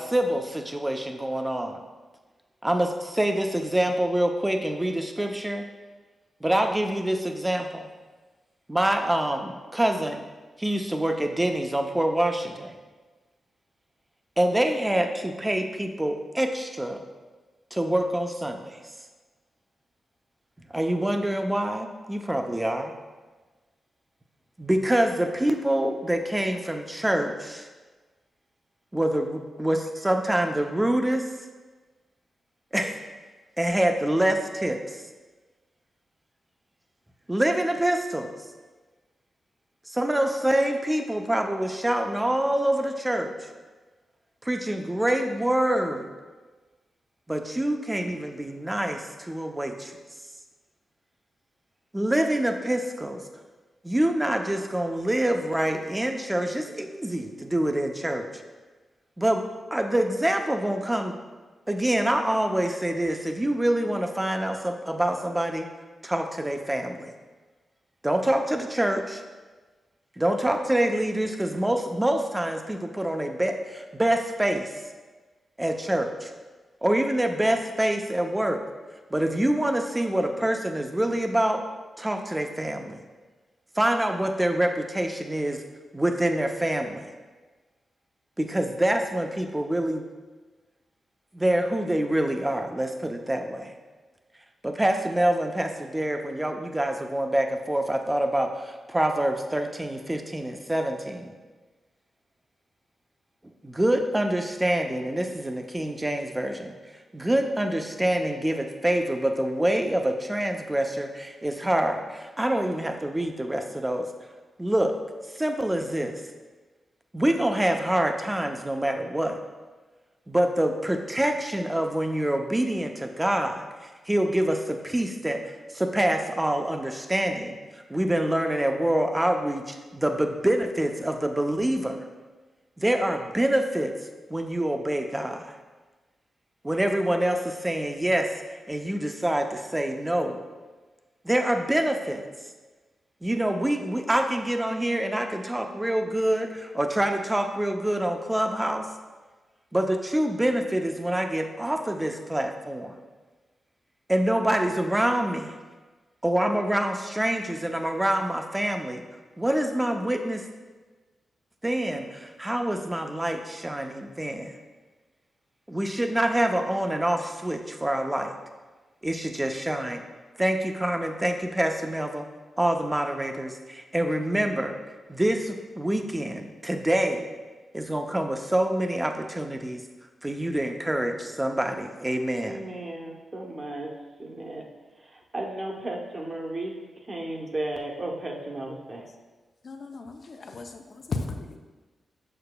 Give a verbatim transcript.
civil situation going on. I'm going to say this example real quick and read the scripture, but I'll give you this example. My um, cousin, he used to work at Denny's on Port Washington. And they had to pay people extra to work on Sundays. Are you wondering why? You probably are. Because the people that came from church were, the, were sometimes the rudest and had the less tips. Living epistles. Some of those same people probably were shouting all over the church, preaching great word, but you can't even be nice to a waitress. Living epistles. You're not just going to live right in church. It's easy to do it in church. But the example going to come, again, I always say this. If you really want to find out some, about somebody, talk to their family. Don't talk to the church. Don't talk to their leaders, because most, most times people put on their be- best face at church or even their best face at work. But if you want to see what a person is really about, talk to their family. Find out what their reputation is within their family, because that's when people really, they're who they really are. Let's put it that way. But Pastor Melvin and Pastor Derek, when y'all, you guys are going back and forth, I thought about Proverbs thirteen, fifteen, and seventeen. Good understanding, and this is in the King James Version, good understanding giveth favor, but the way of a transgressor is hard. I don't even have to read the rest of those. Look, simple as this. We're going to have hard times no matter what. But the protection of when you're obedient to God, He'll give us the peace that surpasses all understanding. We've been learning at World Outreach the benefits of the believer. There are benefits when you obey God. When everyone else is saying yes and you decide to say no, there are benefits. You know, we, we I can get on here and I can talk real good or try to talk real good on Clubhouse. But the true benefit is when I get off of this platform and nobody's around me, or I'm around strangers and I'm around my family. What is my witness then? How is my light shining then? We should not have an on and off switch for our light. It should just shine. Thank you, Carmen. Thank you, Pastor Melville, all the moderators. And remember, this weekend, today, is going to come with so many opportunities for you to encourage somebody. Amen. Amen so much, Jeanette. I know Pastor Maurice came back. Oh, Pastor Melville's back. No, no, no, I'm here. I wasn't, I wasn't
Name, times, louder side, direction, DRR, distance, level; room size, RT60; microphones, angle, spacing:
voice 1, 0.0-1.8 2.6-5.6 6.4-7.9 8.7-10.2 10.6-12.7 14.4-17.0 17.7-18.8 20.7-22.9 24.6-27.7 28.9-31.3 32.7-33.0 33.6-34.8 37.3-38.3 39.9-43.3 44.4-46.1 47.3-50.0 51.9-53.2 53.8-58.3 59.2-59.4 59.7-61.2 61.7-65.7 66.0-67.1 68.0-69.2 70.2-74.7 75.6-76.3 76.8-78.6 79.1-81.6 82.0-83.0 83.8-85.6 85.9-87.1 88.4-90.0 91.3-93.7 94.6-101.3 103.6-106.7 107.1-114.1 114.6-115.0 115.3-116.2 117.1-119.4 120.3-123.7 124.1-125.4 125.7-127.6 127.9-132.0 132.8-133.9 134.3-135.6 136.6-138.3 138.7-140.4 141.2-142.3 143.2-148.9 149.7-153.0 154.1-155.5 156.2-159.0 159.4-160.5 161.6-164.5 165.7-168.3 169.0-170.0 170.4-172.2 172.6-174.8 175.1-177.2 177.7-179.8 180.2-182.6, right 1 dB, 10° right, 5 dB, 0.5 m, -26 dB
voice 2, 182.4-183.9 184.2-184.7 185.0-189.1, right 1 dB, 30° right, 0 dB, 0.8 m, -34 dB
voice 3, 189.6-191.6, left 3 dB, 45° left, 5 dB, 0.6 m, -35 dB
6.7 x 6.7 x 2.2 m, 1.3 s
wide cardioid pair, 125°, 0 cm